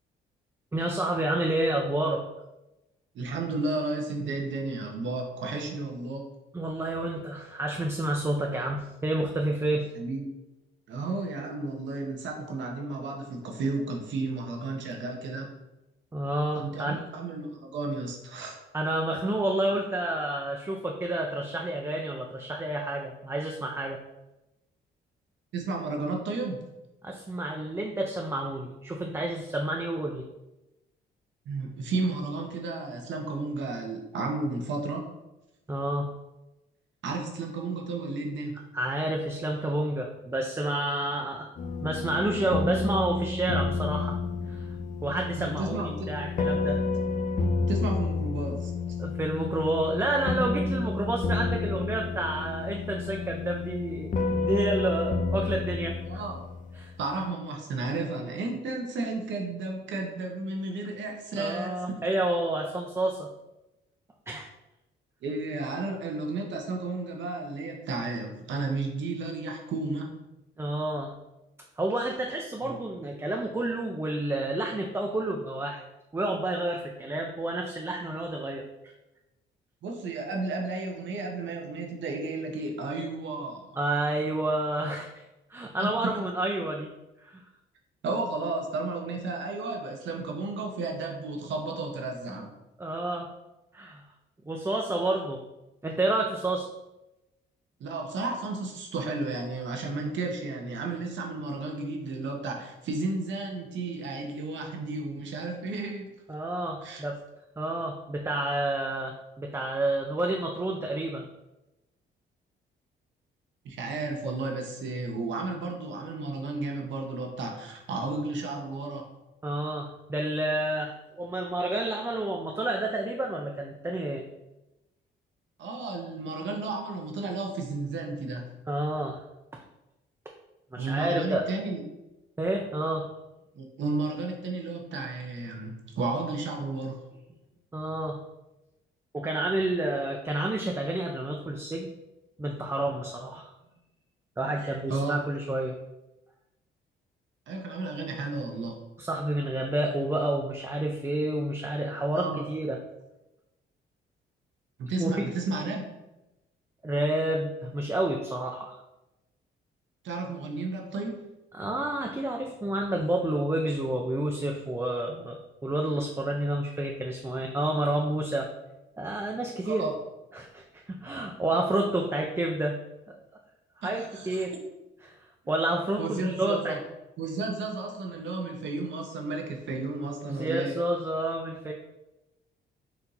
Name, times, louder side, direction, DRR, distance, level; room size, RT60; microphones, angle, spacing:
voice 1, 0.7-2.2 6.5-9.9 16.1-17.0 18.7-24.0 27.0-30.3 35.7-36.1 38.7-41.5 41.8-44.1 44.5-44.7 45.0-46.8 49.0-56.2 56.7-56.9 61.4-63.3 64.3-64.5 70.6-71.1 71.8-75.8 76.1-78.6 83.8-85.2 85.5-86.9 87.2-87.4 92.8-93.3 93.7-94.0 94.5-95.4 95.8-96.7 106.3-107.2 107.6-111.2 119.4-124.2 128.7-129.2 130.7-131.4 132.4-133.1 137.7-138.2 139.1-141.9 142.4-143.5 144.4-145.7 149.0-152.8 155.0-155.3 156.8-158.8 161.5-168.5 169.0-169.9 170.3-172.8 173.2-173.3 173.8-174.5 175.0-175.1 175.5-176.8 180.3-181.7, right 1 dB, 15° right, 1 dB, 0.5 m, -29 dB
voice 2, 3.1-6.2 9.9-10.3 10.9-15.5 16.5-18.6 25.5-26.6 31.5-35.1 37.0-38.5 45.1-46.1 47.7-49.0 56.1-56.4 57.0-62.0 65.2-70.1 72.6-72.8 79.8-83.8 85.8-86.2 88.0-92.5 97.8-106.1 106.8-107.0 113.6-119.0 125.6-128.4 130.7-131.8 133.5-137.0 144.6-145.2 147.5-148.8 152.1-152.4 154.8-155.8 160.0-161.2 169.6-169.9 173.8-174.5 176.0-176.8 177.2-180.7, right 3 dB, 70° right, 2 dB, 0.9 m, -33 dB
sound 1, 41.6-57.0, left 3 dB, 40° left, 0.5 m, -30 dB
4.4 x 2.7 x 3.9 m, 0.96 s
cardioid pair, 90°, 20 cm